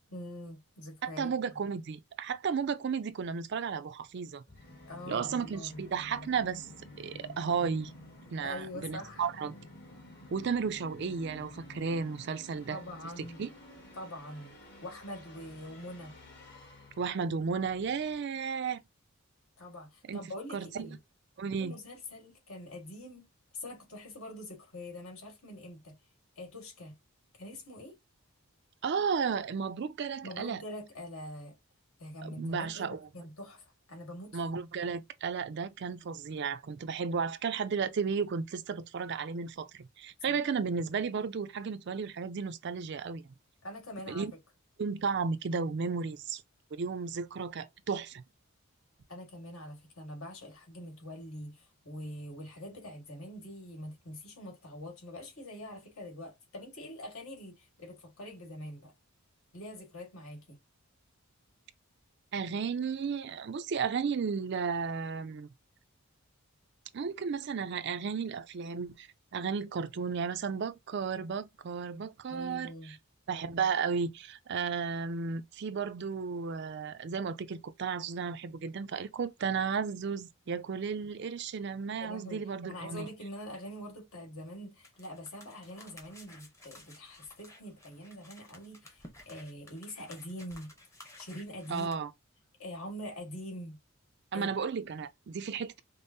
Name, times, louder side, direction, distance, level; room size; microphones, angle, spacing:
voice 1, 0.1-1.6 4.9-5.9 8.4-9.3 12.7-13.4 13.9-14.5 14.8-16.1 19.6-21.0 21.6-23.3 23.5-26.0 26.4-27.0 27.3-28.0 30.2-31.6 32.0-34.4 40.3-40.4 43.6-44.3 49.1-58.9 59.5-60.6 72.3-73.0 82.0-82.4 82.7-90.7 91.2-91.9 92.6-93.8 94.3-94.5, left 1 dB, 75° left, 1.9 m, -44 dB
voice 2, 1.0-4.4 5.1-6.7 7.0-7.9 8.3-9.5 10.3-12.8 13.2-13.5 17.0-18.8 20.1-20.2 20.5-20.9 21.4-21.7 28.8-30.6 32.2-33.1 34.3-43.2 44.1-44.3 44.8-46.4 46.7-48.2 62.3-65.5 66.9-73.0 73.3-83.1 91.7-92.1 94.3-95.8, right 5 dB, 50° right, 0.4 m, -34 dB
Musical instrument, 4.5-18.2, left 1 dB, 50° left, 1.4 m, -51 dB
sound 1, 84.8-91.9, left 1 dB, 15° left, 0.8 m, -54 dB
5.2 x 2.0 x 2.6 m
head